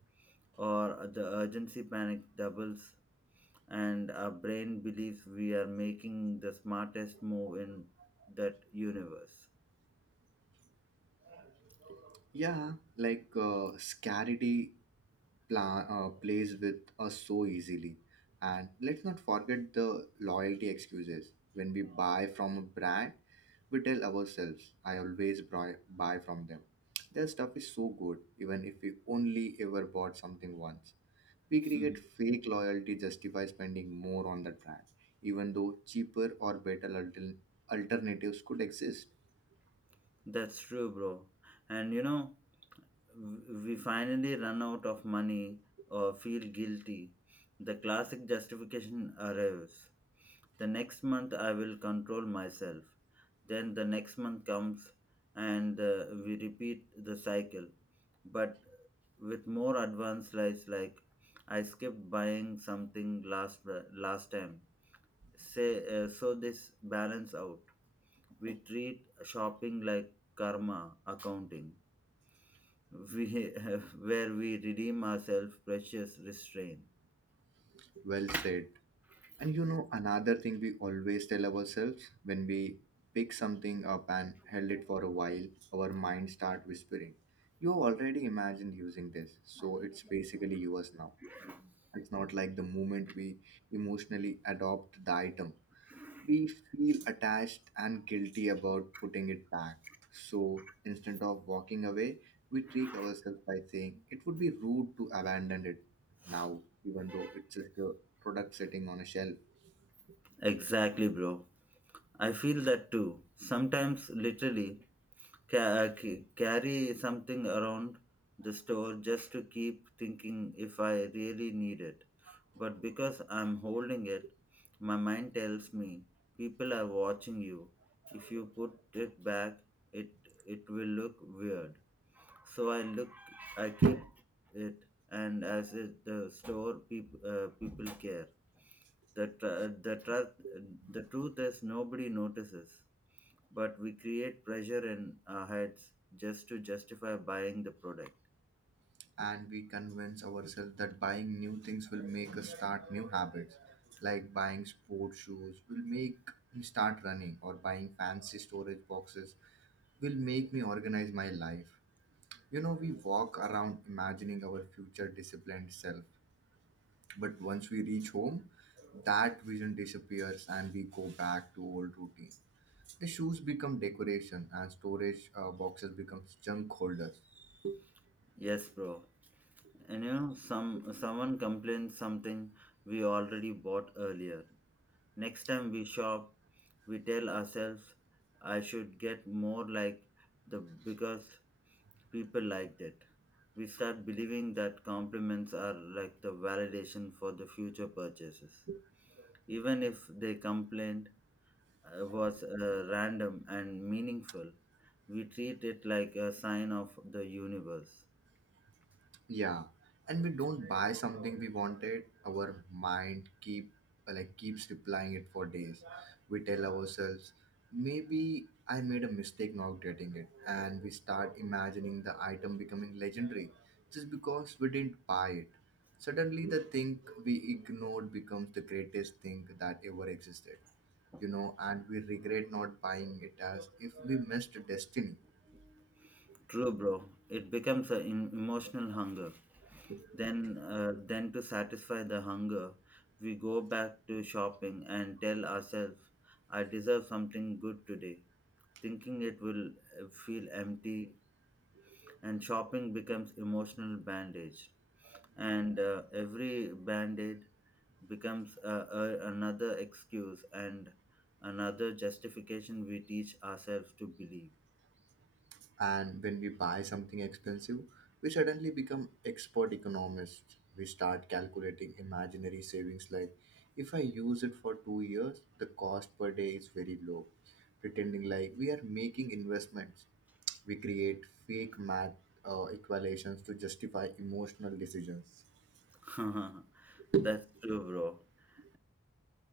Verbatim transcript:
or the urgency panic doubles, and our brain believes we are making the smartest move in that universe. Yeah, like uh, scarcity pla- uh, plays with us so easily. And let's not forget the loyalty excuses. When we buy from a brand, we tell ourselves, I always buy, buy from them. Their stuff is so good, even if we only ever bought something once. We create fake loyalty justify spending more on the brand, even though cheaper or better alter- alternatives could exist. That's true, bro. And you know, w- we finally run out of money or feel guilty. The classic justification arrives. The next month I will control myself. Then the next month comes and uh, we repeat the cycle. But with more advanced lies, like I skipped buying something last last time. Say uh, so this balance out. We treat shopping like karma accounting, we, where we redeem ourselves precious restraint. Well said. And you know, another thing we always tell ourselves when we pick something up and held it for a while, our mind start whispering, you already imagined using this, so it's basically yours now. It's not like the moment we emotionally adopt the item, we feel attached and guilty about putting it back. So instead of walking away, we trick ourselves by saying it would be rude to abandon it now, even though it's just a product sitting on a shelf. Exactly, bro. I feel that too. Sometimes, literally, ca- uh, ca- carry something around the store just to keep thinking if I really need it. But because I'm holding it, my mind tells me people are watching you. If you put it back, it it will look weird. So I look, I keep it, and as it, the store people uh, people care. The tr- the truth the truth is nobody notices, but we create pressure in our heads just to justify buying the product. And we convince ourselves that buying new things will make us start new habits, like buying sports shoes will make me start running, or buying fancy storage boxes will make me organize my life. You know, we walk around imagining our future disciplined self, but once we reach home, that vision disappears and we go back to old routine. The shoes become decoration and storage uh, boxes becomes junk holders. Yes, bro. And you know, some someone complains something we already bought earlier. Next time we shop, we tell ourselves, I should get more like the because people liked it. We start believing that compliments are like the validation for the future purchases. Even if they complained uh, was uh, random and meaningful, we treat it like a sign of the universe. Yeah, and we don't buy something we wanted. Our mind keep uh, like keeps replying it for days. We tell ourselves, maybe I made a mistake not getting it, and we start imagining the item becoming legendary just because we didn't buy it. Suddenly, the thing we ignored becomes the greatest thing that ever existed. You know, and we regret not buying it as if we missed destiny. True, bro. It becomes an emotional hunger. Then, uh, then to satisfy the hunger, we go back to shopping and tell ourselves, "I deserve something good today," thinking it will uh, feel empty, and shopping becomes emotional bandage. And uh, every band-aid becomes uh, uh, another excuse and another justification we teach ourselves to believe. And when we buy something expensive, we suddenly become expert economists. We start calculating imaginary savings like if I use it for two years, the cost per day is very low. Pretending like we are making investments. We create fake math uh, equations to justify emotional decisions. That's true, bro.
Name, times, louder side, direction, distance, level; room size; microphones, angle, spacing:
voice 1, 0.6-2.9 3.7-7.9 8.3-9.4 31.7-31.9 40.3-42.3 43.1-45.6 45.9-49.9 50.2-52.8 53.5-54.9 55.3-57.7 58.2-58.9 59.2-60.9 61.5-64.6 65.4-67.6 68.4-70.1 70.4-71.7 72.9-76.8 78.3-78.5 86.0-86.1 89.6-90.0 91.2-91.7 95.9-96.3 102.7-103.1 106.2-106.5 107.1-107.4 110.4-111.4 112.1-114.8 115.2-118.0 118.4-122.0 122.2-124.2 124.8-126.0 126.4-127.7 128.1-129.6 129.9-130.1 130.4-131.7 132.2-134.0 134.5-134.8 135.1-138.3 139.2-142.8 143.5-148.1 178.4-179.1 179.9-184.4 185.2-186.3 186.9-187.9 188.4-190.0 190.5-191.4 192.1-192.9 193.6-198.6 199.5-201.1 201.8-204.5 205.1-208.0 231.1-231.2 235.5-235.8 236.0-236.2 236.5-239.4 239.7-245.9 246.3-248.2 248.8-251.1 251.9-254.7 255.0-257.4 258.1-260.9 261.4-264.5 286.0-287.4 287.6-288.2, equal, 10° right, 0.5 m, -38 dB
voice 2, 11.8-14.7 15.5-18.0 18.4-21.3 21.5-23.1 23.7-26.6 27.0-30.8 31.5-34.8 35.2-37.4 37.7-39.0 77.7-78.6 79.4-82.8 83.1-87.1 87.6-91.1 91.9-95.5 96.2-99.8 100.1-102.2 102.5-105.8 106.3-109.4 122.3-122.4 128.0-128.3 128.6-128.7 133.8-134.0 140.4-140.5 140.8-140.9 149.2-156.2 156.5-159.3 160.0-161.7 162.5-166.0 167.1-168.4 168.8-172.4 173.0-177.2 177.6-177.8 198.7-198.8 199.2-199.3 202.1-202.2 202.9-203.0 209.3-209.7 210.1-213.7 214.1-217.3 217.7-223.5 223.9-225.5 226.0-230.6 231.2-235.2 239.9-240.2 252.0-252.2 255.0-255.2 265.8-270.4 270.8-273.3 273.8-277.3 277.8-279.9 280.5-282.1 282.4-285.2 287.1-287.3, right 4 dB, 55° right, 0.4 m, -37 dB
17.5 x 7.7 x 2.2 m
head